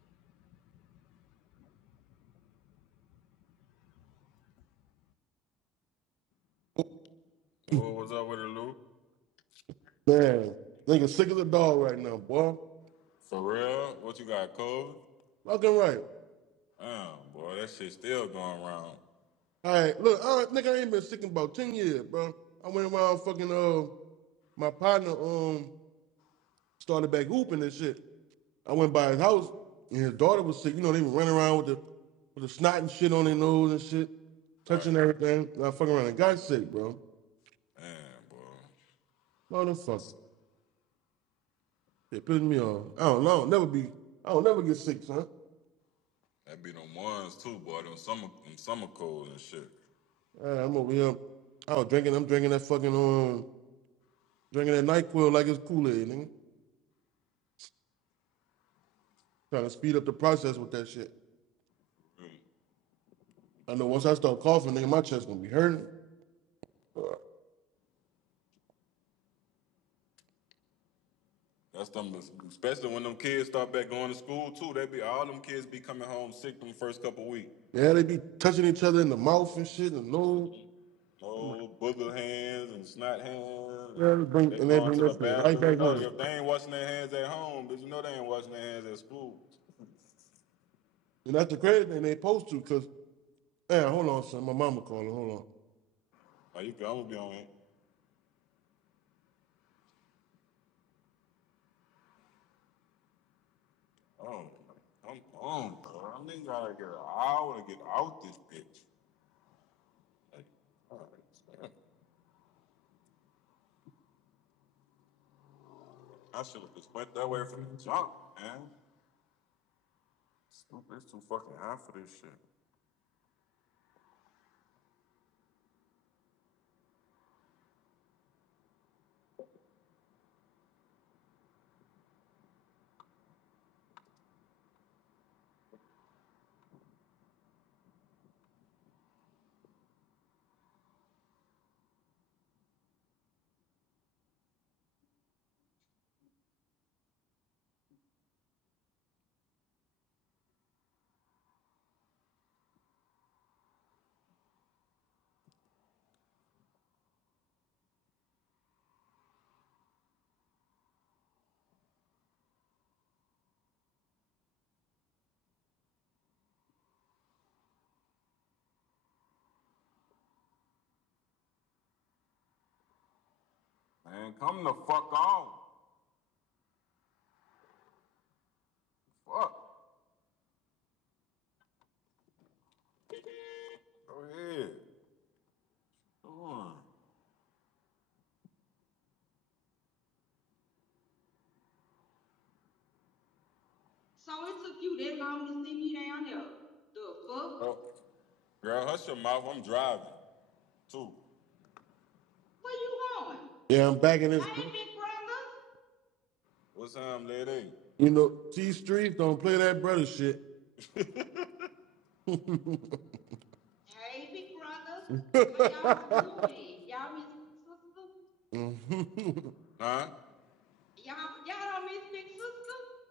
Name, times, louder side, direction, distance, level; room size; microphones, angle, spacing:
voice 1, 7.7-8.7 13.3-15.0 16.8-19.0 34.7-34.9 37.8-38.7 40.0-40.1 46.5-49.7 62.2-62.4 71.7-77.5 80.2-80.6 81.2-84.1 84.5-89.4 89.8-89.9 96.5-97.5 104.2-104.6 105.0-108.6 110.3-110.4 110.9-111.1 111.5-111.7 115.5-118.7 120.5-122.4 174.0-175.5 179.3-179.5 183.1-183.8 184.1-184.8 186.2-186.8 197.6-197.8 198.6-200.2 200.9-201.1 206.7-207.7 210.8-211.7 219.8-220.1, left 14 dB, 90° left, 1.2 m, -36 dB
voice 2, 10.1-10.5 10.9-12.6 15.4-16.0 19.6-22.3 22.6-23.9 24.6-25.7 26.9-28.0 28.7-29.5 29.9-31.8 32.4-34.1 34.7-37.0 39.5-40.0 42.1-43.9 44.2-45.3 50.4-51.2 51.7-53.4 54.5-56.3 57.6-57.7 59.5-61.1 63.7-65.9 67.0-67.2 77.7-80.5 81.4-81.6 84.0-86.0 91.3-92.8 93.7-95.4 203.7-204.7 208.0-210.4 212.3-212.8 215.1-216.5 218.5-219.4, right 17 dB, 90° right, 0.8 m, -27 dB
voice 3, 194.2-196.5 196.9-197.5 202.6-203.5 204.4-205.5 213.9-215.0 215.5-217.3 217.7-218.1 221.0-222.8, left 3 dB, 25° left, 5.4 m, -41 dB
23.0 x 21.5 x 9.4 m
cardioid pair, 180°, 0 cm